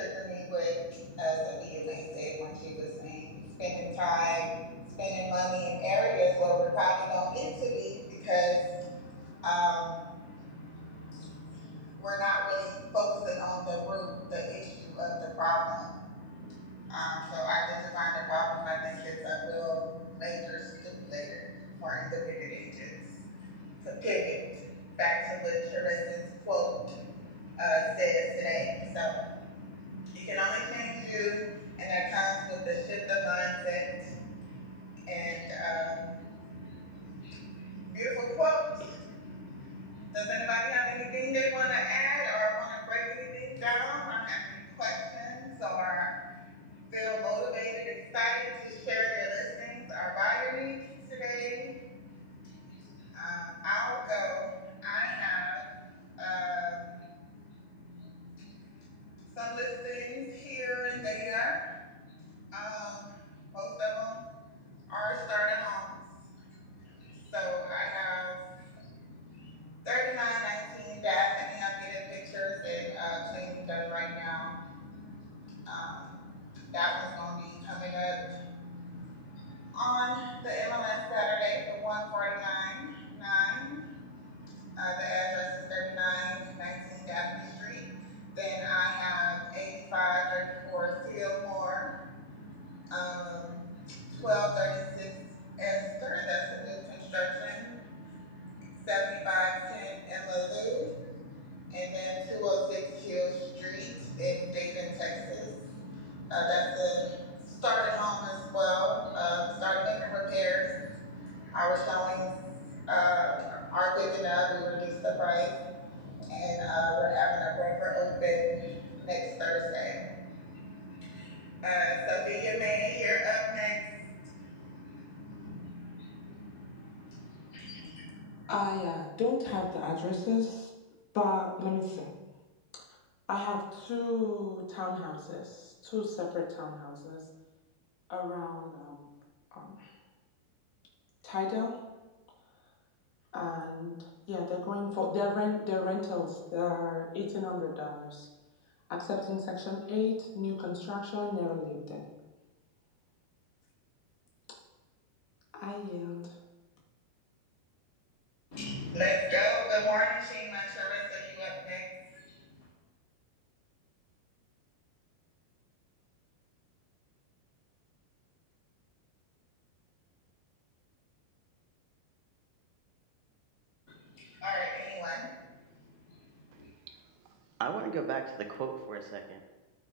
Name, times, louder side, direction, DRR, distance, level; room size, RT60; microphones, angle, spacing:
voice 1, 0.0-57.4 57.9-58.5 59.3-61.8 62.2-63.1 63.5-64.2 64.9-65.9 67.0-128.5 158.5-161.8 174.4-175.3, left 1 dB, 25° left, -9 dB, 2.5 m, -33 dB
voice 2, 128.5-130.7 131.2-132.1 133.3-137.2 138.1-139.1 139.5-139.9 141.2-141.7 143.3-148.3 148.9-152.1 155.5-156.3, left 4 dB, 75° left, -2 dB, 3.8 m, -33 dB
voice 3, 177.6-179.4, right 7 dB, 75° right, 5 dB, 2.2 m, -35 dB
18.0 x 9.0 x 2.5 m, 1.1 s
omnidirectional pair, 4.9 m